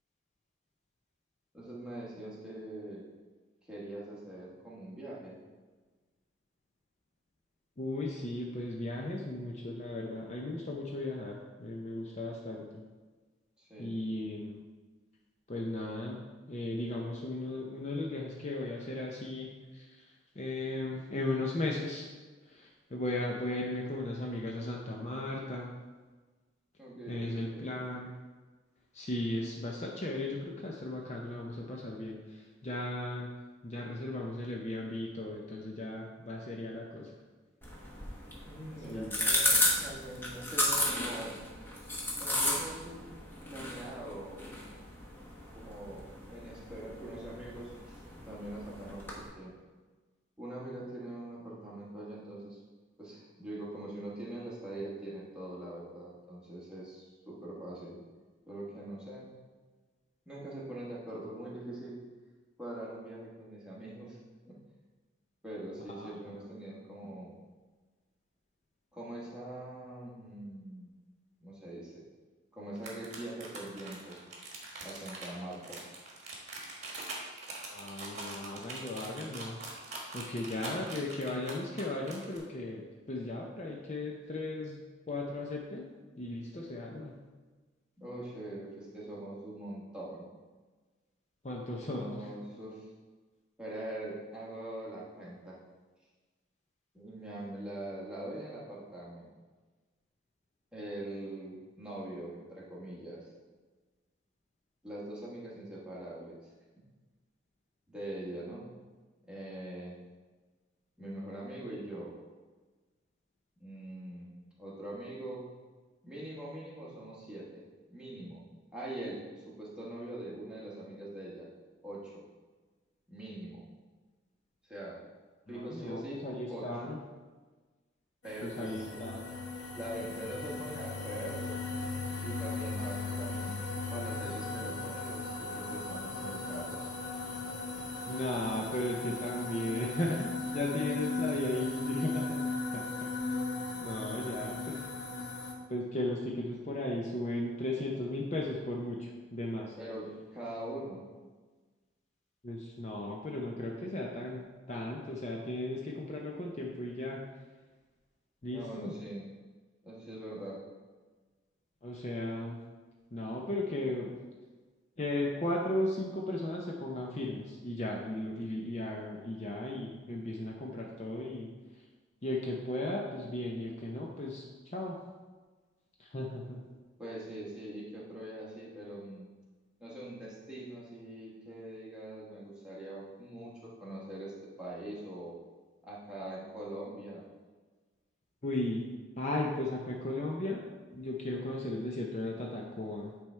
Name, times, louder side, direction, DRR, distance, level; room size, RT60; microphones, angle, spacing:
voice 1, 1.5-3.0 3.7-5.4 13.6-14.0 26.8-27.8 38.4-41.3 42.2-43.0 43.5-44.5 45.5-48.0 48.3-49.5 50.4-52.6 53.0-58.0 58.5-59.3 60.3-62.0 62.6-64.2 64.4-64.5 65.4-67.3 68.9-70.9 71.4-72.0 72.5-74.2 74.8-75.8 88.0-90.3 91.8-92.9 93.6-95.6 96.9-99.3 100.7-103.3 104.8-106.4 107.9-108.7 109.3-110.0 111.0-112.1 113.6-114.3 114.6-115.4 116.0-118.4 118.7-121.5 121.8-122.2 123.1-123.6 124.6-125.0 125.5-126.2 126.5-126.9 128.2-129.1 129.7-131.5 132.2-133.5 133.9-136.9 149.8-151.0 158.5-159.3 159.8-160.6 177.0-179.3 179.8-185.3 185.8-187.2, right 1 dB, 5° right, -7 dB, 1.4 m, -43 dB
voice 2, 7.8-12.7 13.8-14.6 15.5-16.2 16.5-22.1 22.4-25.7 27.1-28.1 28.9-33.3 33.6-37.2 38.9-39.2 66.0-66.4 77.7-79.6 79.9-85.9 86.2-87.2 91.4-92.3 125.5-127.0 128.4-129.3 138.1-142.4 142.7-143.1 143.8-144.9 145.7-149.8 152.4-157.2 158.4-159.0 161.8-162.6 163.1-164.2 165.0-171.8 172.2-175.0 176.0-176.6 188.4-188.9 189.2-190.7 190.9-193.1, left 1 dB, 35° left, -1 dB, 0.6 m, -36 dB
sound 1, 37.6-49.3, left 1 dB, 10° left, 0.9 m, -34 dB
sound 2, 72.8-82.4, right 3 dB, 35° right, 1.3 m, -43 dB
sound 3, 128.2-145.5, left 3 dB, 60° left, 1.0 m, -37 dB
8.9 x 3.5 x 4.4 m, 1.3 s
head